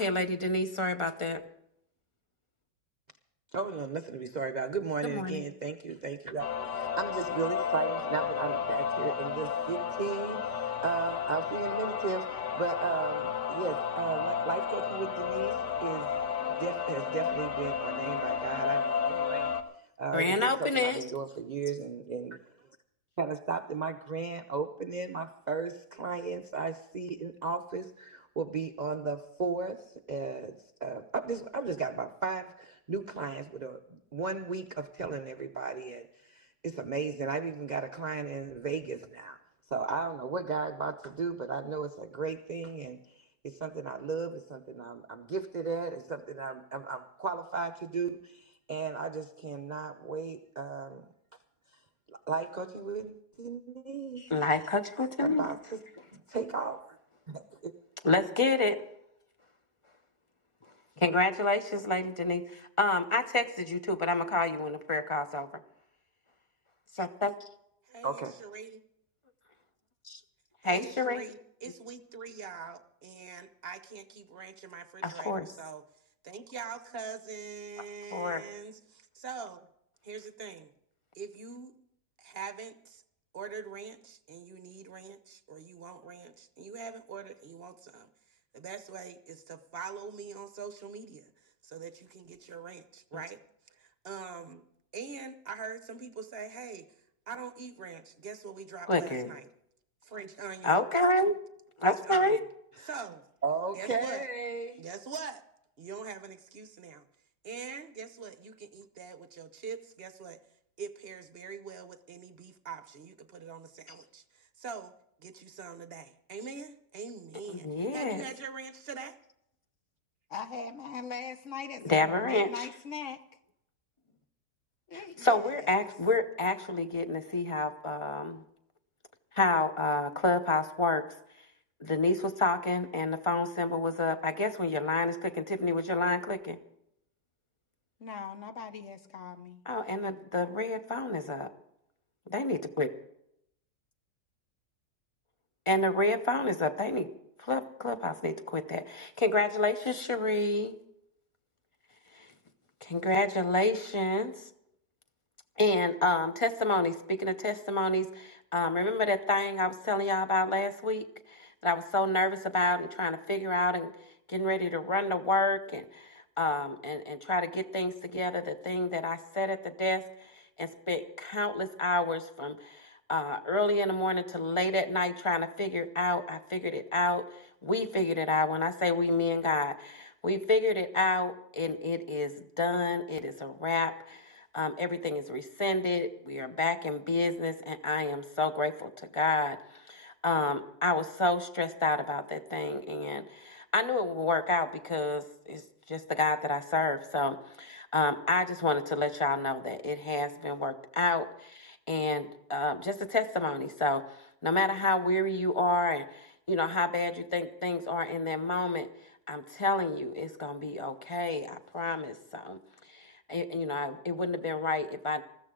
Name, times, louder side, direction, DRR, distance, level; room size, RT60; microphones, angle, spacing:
voice 1, 0.0-1.4 5.0-5.4 20.1-21.0 54.2-55.5 58.0-58.8 61.0-65.5 66.9-67.3 70.0-70.2 70.6-71.3 75.0-75.5 78.1-78.4 98.9-99.3 100.6-101.4 101.8-102.4 117.6-118.2 121.8-122.7 124.9-128.4 129.3-131.0 131.8-136.6 139.7-141.5 142.3-142.9 145.7-147.1 147.4-150.7 152.2-152.3 152.8-154.5 155.6-163.9 164.3-170.0 170.6-208.9 209.3-212.6 212.9-215.2, left 2 dB, 30° left, 9 dB, 0.6 m, -29 dB
voice 2, 3.5-16.1 16.5-19.5 20.0-22.4 23.2-30.6 30.8-39.4 39.7-51.1 52.3-54.2 55.2-55.8 56.3-56.8 57.3-57.7 68.0-68.3 102.8-102.9 103.4-104.8, right 4 dB, 60° right, 6 dB, 0.4 m, -35 dB
sound 1, 6.4-19.6, left 7 dB, 85° left, 1.7 m, -32 dB
voice 3, 67.9-68.9 70.6-75.8 76.2-79.7 80.0-80.7 81.1-81.7 82.2-83.0 83.3-88.1 88.5-93.4 93.7-94.6 94.9-96.9 97.3-99.4 100.0-100.8 101.8-102.4 102.8-103.2 103.7-104.3 104.8-105.4 105.8-107.1 107.4-110.4 110.8-114.9 115.2-119.2, right 6 dB, 45° right, 10 dB, 0.9 m, -43 dB
voice 4, 120.3-123.2 124.9-125.7 138.0-139.6, left 6 dB, 50° left, 9 dB, 1.3 m, -40 dB
20.5 x 14.5 x 3.7 m, 0.75 s
omnidirectional pair, 1.8 m